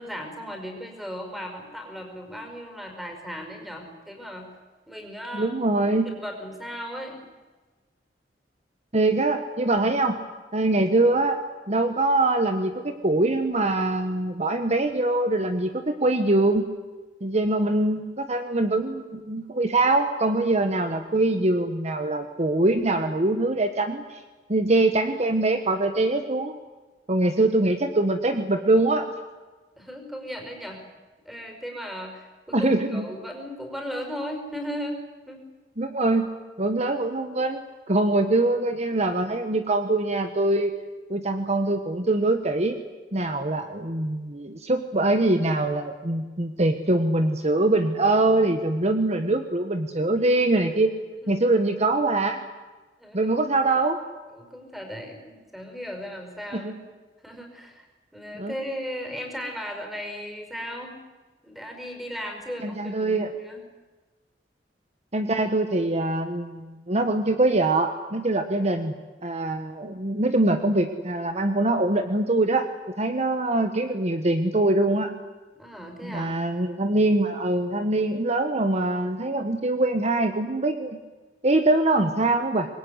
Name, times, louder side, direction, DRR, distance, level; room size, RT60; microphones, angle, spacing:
voice 1, 0.0-4.5 4.9-5.6 6.0-7.2 20.5-20.6 29.8-30.8 31.2-35.4 53.0-53.4 54.3-56.7 57.2-57.9 58.1-60.9 61.4-63.6 75.6-76.4, equal, ahead, 3 dB, 5.5 m, -36 dB
voice 2, 5.3-6.1 8.9-10.2 10.5-11.4 11.7-16.7 17.2-24.2 24.5-26.6 27.1-29.1 32.5-33.0 35.8-36.3 36.6-37.6 37.9-40.7 41.1-42.8 43.1-50.9 51.3-52.4 53.1-54.0 56.5-56.8 58.3-58.5 62.6-63.3 65.1-68.9 69.2-72.7 73.0-75.1 76.0-81.0 81.4-82.7, right 2 dB, 40° right, 7 dB, 1.4 m, -23 dB
25.5 x 21.5 x 9.6 m, 1.3 s
head